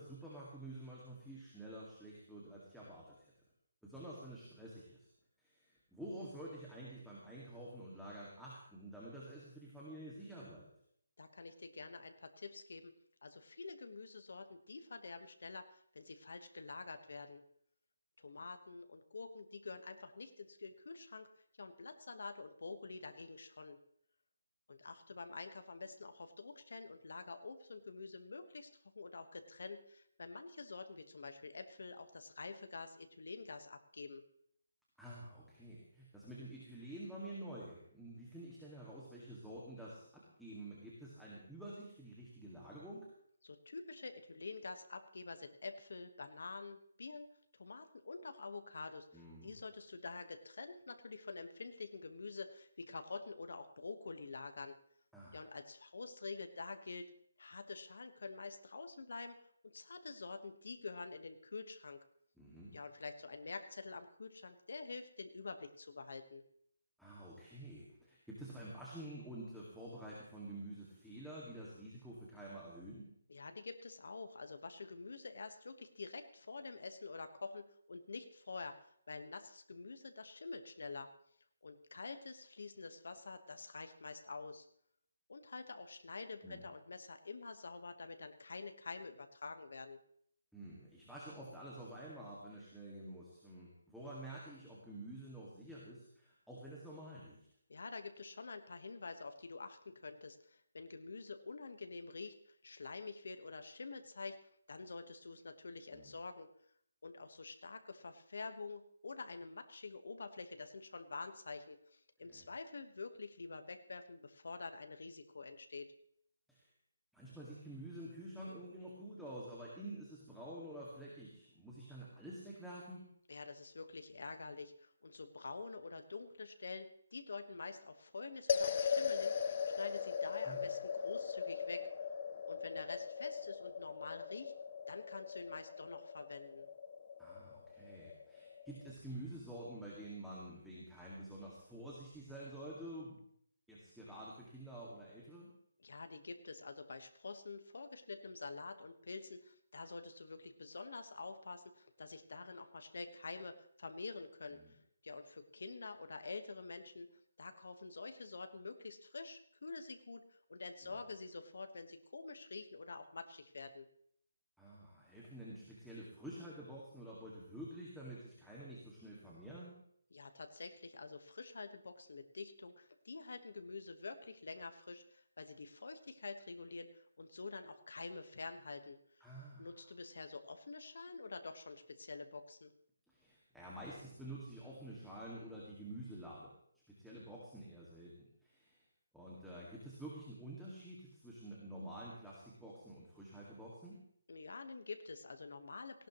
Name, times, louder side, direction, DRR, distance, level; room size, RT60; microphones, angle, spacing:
voice 1, 0.0-3.3 3.8-5.1 5.4-10.7 35.0-43.1 49.1-49.5 55.1-55.5 62.4-62.7 67.0-73.1 86.4-86.6 90.5-97.5 105.9-106.1 112.3-112.5 116.5-116.7 117.1-123.0 130.4-130.7 137.2-143.2 143.7-145.5 154.6-154.7 160.8-161.0 164.6-169.7 179.2-179.7 183.1-186.5 186.9-188.8 189.1-194.0, right 1 dB, ahead, -7 dB, 2.1 m, -49 dB
voice 2, 11.2-12.9 13.2-17.4 18.2-21.3 21.6-23.8 24.7-34.2 43.4-54.8 55.3-57.1 57.4-62.0 62.7-66.4 73.3-81.1 81.6-84.7 85.3-90.0 97.7-106.5 107.0-115.9 123.3-131.9 132.5-134.5 134.9-136.7 145.8-157.1 157.4-163.9 170.1-179.2 179.6-182.7 194.3-196.1, left 4 dB, 65° left, 7 dB, 1.4 m, -48 dB
sound 1, 128.5-138.9, left 6 dB, 35° left, 0.6 m, -39 dB
18.0 x 17.5 x 3.1 m, 0.67 s
hypercardioid pair, 170°, 0 cm